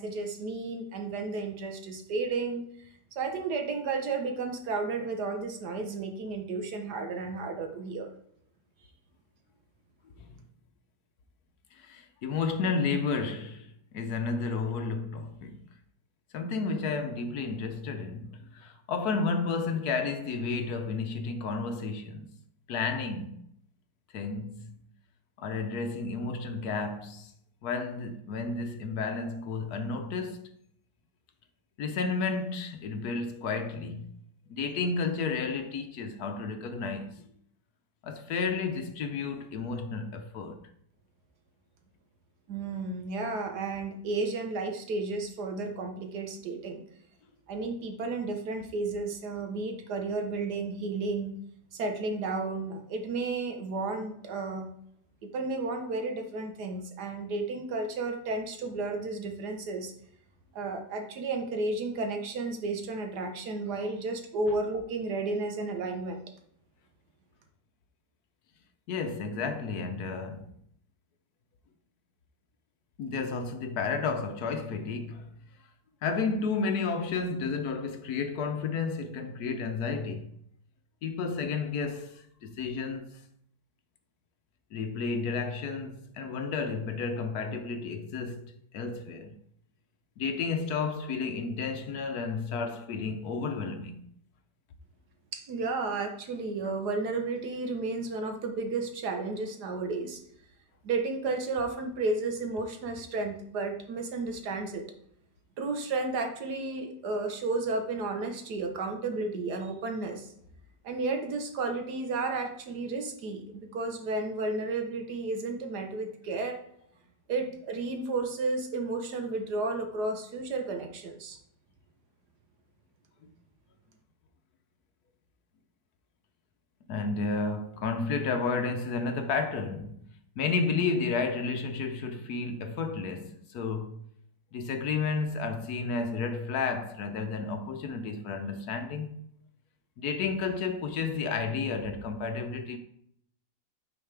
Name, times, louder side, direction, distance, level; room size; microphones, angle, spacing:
voice 1, 0.0-8.1 42.5-46.8 47.5-51.4 51.7-54.7 55.2-59.9 60.5-66.2 95.3-100.2 100.8-104.8 105.6-110.3 110.8-116.6 117.3-121.4, right 3 dB, 70° right, 1.5 m, -33 dB
voice 2, 11.7-15.7 16.3-22.3 22.7-23.4 24.1-24.8 25.4-27.3 27.6-30.5 31.8-34.1 34.5-37.2 38.0-40.6 68.9-70.5 73.0-75.3 76.0-80.3 81.0-83.2 84.7-89.3 90.2-94.1 126.9-130.1 130.4-134.0 134.5-139.1 140.0-142.8, left 4 dB, 70° left, 1.1 m, -32 dB
8.9 x 4.8 x 3.4 m
omnidirectional pair, 1.9 m